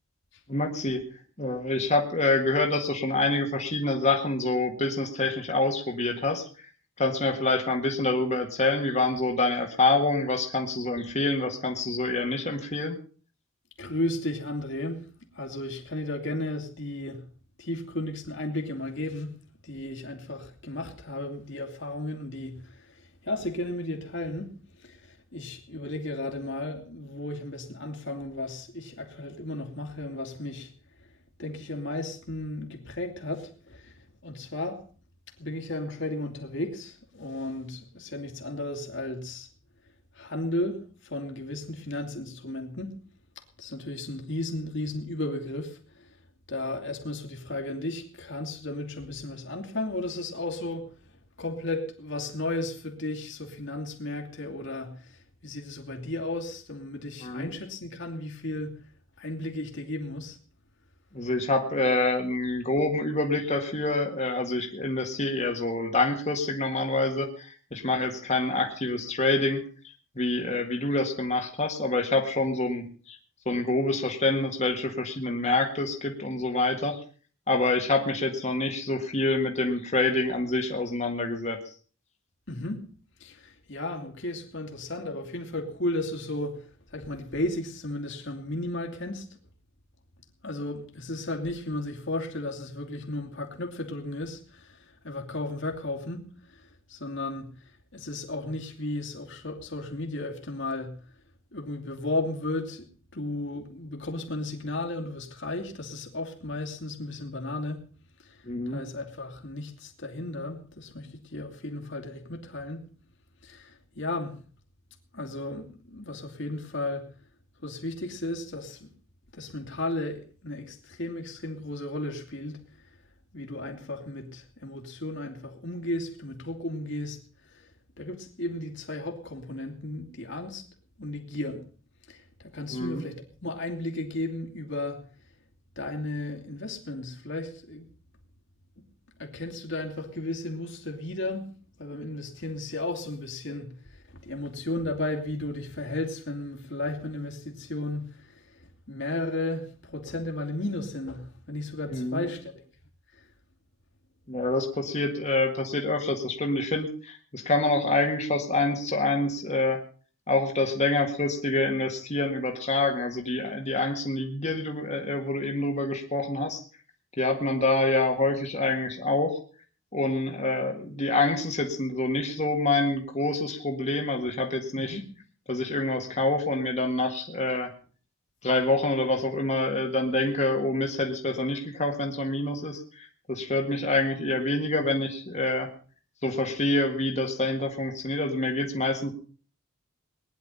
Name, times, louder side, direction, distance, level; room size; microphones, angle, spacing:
voice 1, 0.5-1.1 1.4-6.5 7.0-13.0 57.2-57.5 61.1-69.6 70.2-73.2 73.5-77.0 77.5-81.6 108.5-108.8 132.7-133.0 151.9-152.2 154.3-159.8 160.3-166.6 167.2-169.4 169.9-175.0 175.5-177.7 178.4-185.7 186.2-189.1, left 2 dB, 35° left, 1.8 m, -26 dB
voice 2, 13.8-17.3 17.6-30.7 31.0-31.1 31.4-34.8 35.4-39.5 40.1-43.0 43.6-46.2 46.5-51.1 51.4-58.8 59.2-60.4 82.5-82.9 83.2-89.3 90.4-101.1 101.5-107.9 108.2-112.9 113.4-114.4 115.1-117.1 117.6-118.9 119.3-123.0 123.3-127.7 128.0-130.7 131.0-131.7 132.1-135.1 135.8-137.9 139.2-141.5 141.8-152.6 153.1-153.3 174.7-175.1, left 2 dB, 60° left, 2.8 m, -34 dB
20.0 x 10.5 x 5.6 m
head